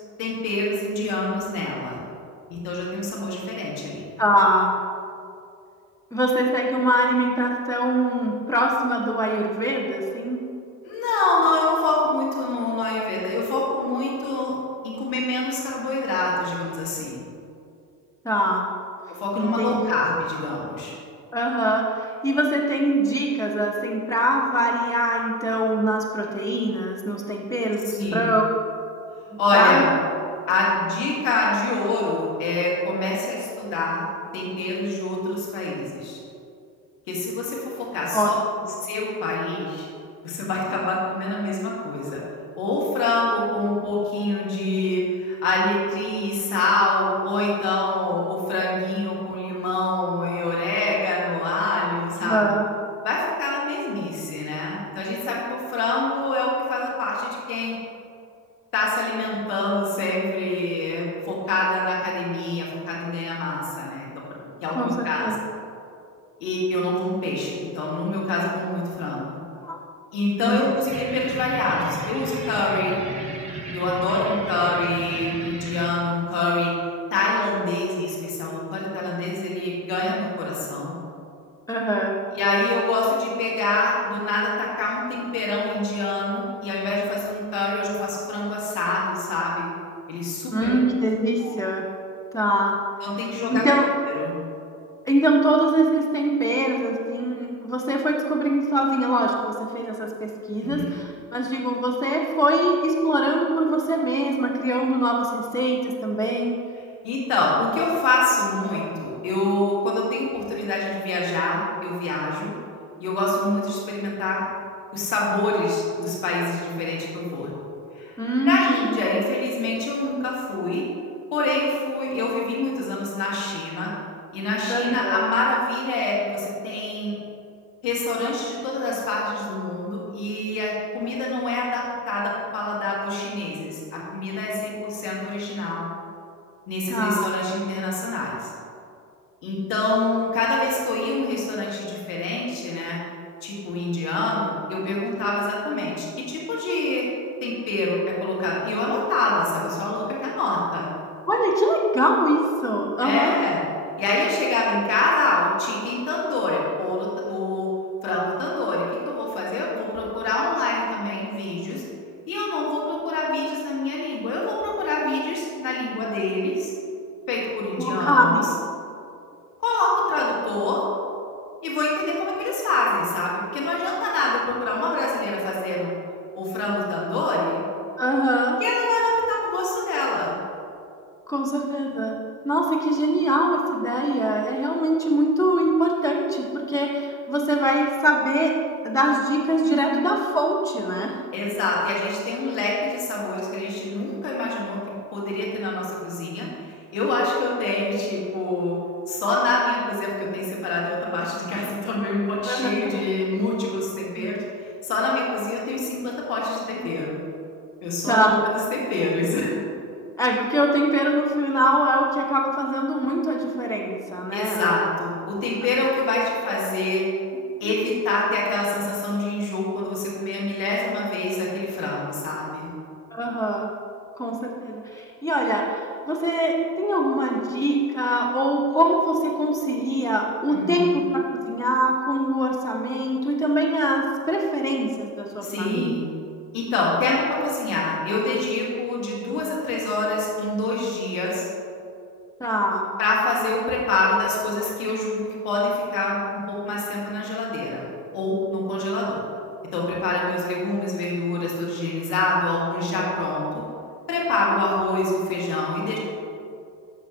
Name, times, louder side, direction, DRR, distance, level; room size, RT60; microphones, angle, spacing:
voice 1, 0.2-2.0 2.5-4.0 10.8-14.5 14.8-17.2 19.2-20.9 28.0-28.3 29.4-29.9 30.5-34.1 34.3-36.2 37.1-38.3 38.8-39.9 40.2-42.2 42.6-52.4 53.0-57.8 58.7-64.1 64.6-65.3 66.4-69.4 70.1-73.0 73.7-76.7 77.1-80.9 82.3-89.7 90.1-90.7 91.4-91.6 93.0-93.6 94.0-94.3 100.6-100.9 107.0-112.5 113.0-114.4 114.9-117.5 118.0-118.1 118.4-120.8 121.3-123.9 124.3-127.2 127.8-135.9 136.7-138.5 139.4-143.0 143.4-147.0 147.4-150.9 153.0-153.6 154.0-157.7 158.0-161.8 162.3-166.7 167.3-168.4 169.6-170.8 171.6-175.9 176.4-177.6 178.6-180.4 189.6-190.1 191.3-194.8 195.1-198.7 199.1-207.2 207.8-209.6 214.3-217.0 217.6-222.7 230.5-231.0 235.4-236.1 236.5-241.5 243.0-247.8 248.1-249.2 249.7-253.6 254.1-256.0, left 2 dB, 75° left, -4 dB, 2.2 m, -25 dB
voice 2, 4.2-4.8 6.1-10.4 18.2-18.7 19.4-19.8 21.3-28.4 29.3-29.9 38.1-38.3 52.2-52.7 64.8-65.3 69.6-69.8 70.4-70.6 81.7-82.2 90.5-91.9 92.3-92.8 93.5-93.9 95.1-106.6 118.2-119.1 124.7-125.3 136.9-137.3 151.3-153.4 167.8-168.4 178.0-178.6 181.3-182.2 182.4-191.2 202.5-203.0 204.2-204.4 208.1-208.4 210.2-214.8 217.6-217.7 223.1-223.7 224.2-236.0 242.4-242.9 249.0-249.1, right 1 dB, 5° left, 0 dB, 1.8 m, -23 dB
sound 1, 70.9-75.9, right 1 dB, 15° right, 2.1 m, -35 dB
12.5 x 6.9 x 3.2 m, 2.5 s
hypercardioid pair, 60°, 44 cm